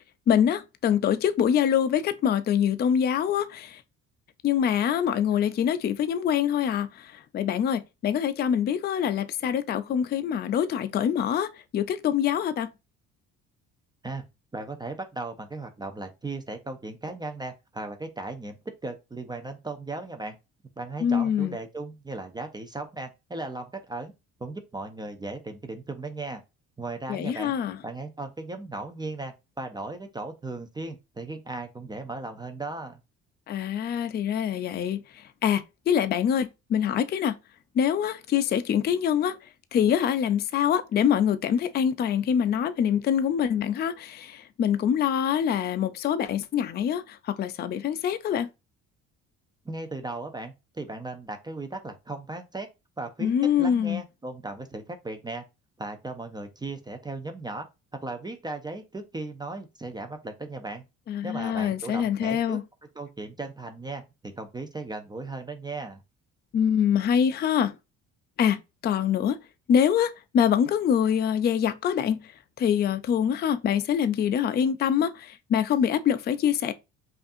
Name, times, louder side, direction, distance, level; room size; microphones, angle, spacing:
voice 1, 0.3-3.8 4.4-12.7 21.0-21.6 27.1-27.8 33.5-35.0 35.4-37.4 37.8-39.4 39.7-48.5 53.2-54.0 61.1-62.6 66.5-67.7 68.4-69.4 69.7-72.3 72.6-76.7, left 8 dB, 35° left, 0.4 m, -25 dB
voice 2, 14.5-20.4 20.8-24.1 24.4-26.4 26.8-27.5 27.8-33.0 49.7-52.7 53.0-55.5 55.8-57.7 57.9-60.8 61.2-62.6 62.9-66.0, right 2 dB, 15° right, 0.5 m, -37 dB
5.1 x 2.5 x 2.6 m
cardioid pair, 110°, 29 cm